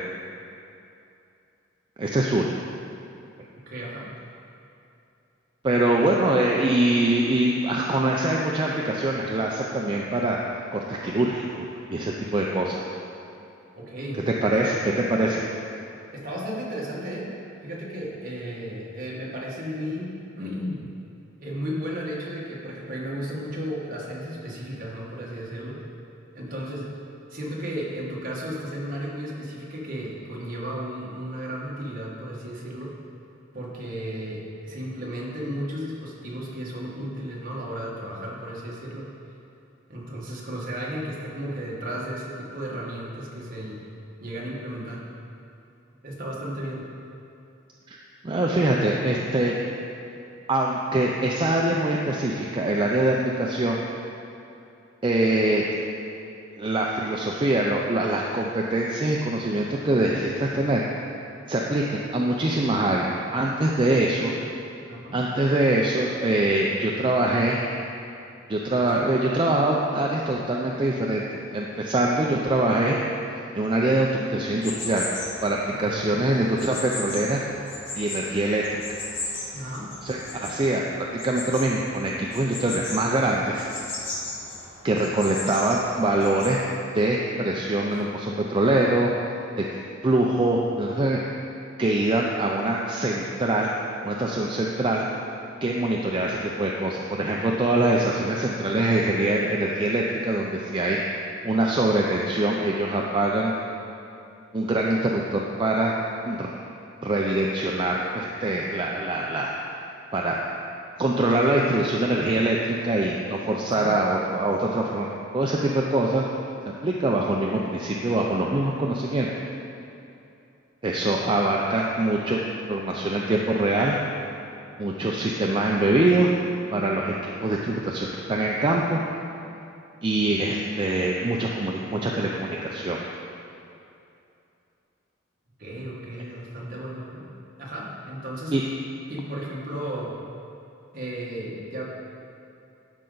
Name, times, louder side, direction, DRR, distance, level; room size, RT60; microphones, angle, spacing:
voice 1, 2.0-2.5 5.6-11.7 11.9-12.8 14.3-15.4 47.9-48.0 48.2-49.6 50.5-53.8 55.0-55.7 56.6-60.8 61.5-64.3 65.1-67.6 68.5-71.2 71.5-72.9 73.5-75.1 75.4-77.4 77.9-78.6 80.0-83.7 84.8-86.6 86.9-89.1 89.6-89.7 90.0-91.2 91.8-93.7 94.0-95.1 95.6-101.0 101.4-103.5 104.5-105.9 106.3-106.5 107.0-109.5 110.1-110.4 111.0-116.2 116.8-119.3 120.8-122.4 122.6-124.0 124.8-126.3 126.7-129.0 130.0-133.0 138.5-138.6, right 1 dB, 25° right, -1 dB, 0.4 m, -24 dB
voice 2, 3.5-4.1 13.7-14.2 14.6-14.8 16.1-17.3 17.6-20.9 21.4-25.8 26.3-26.9 27.3-32.9 33.5-39.1 39.9-43.8 44.2-45.0 46.0-46.8 64.9-65.2 68.9-69.1 75.8-76.2 79.5-79.9 87.9-88.0 113.7-113.9 135.6-137.3 137.6-138.5 139.1-140.2 140.9-141.9, equal, 45° right, -4 dB, 1.6 m, -34 dB
sound 1, 74.6-86.5, left 2 dB, 70° left, 2.0 m, -36 dB
12.0 x 5.2 x 3.9 m, 2.7 s
head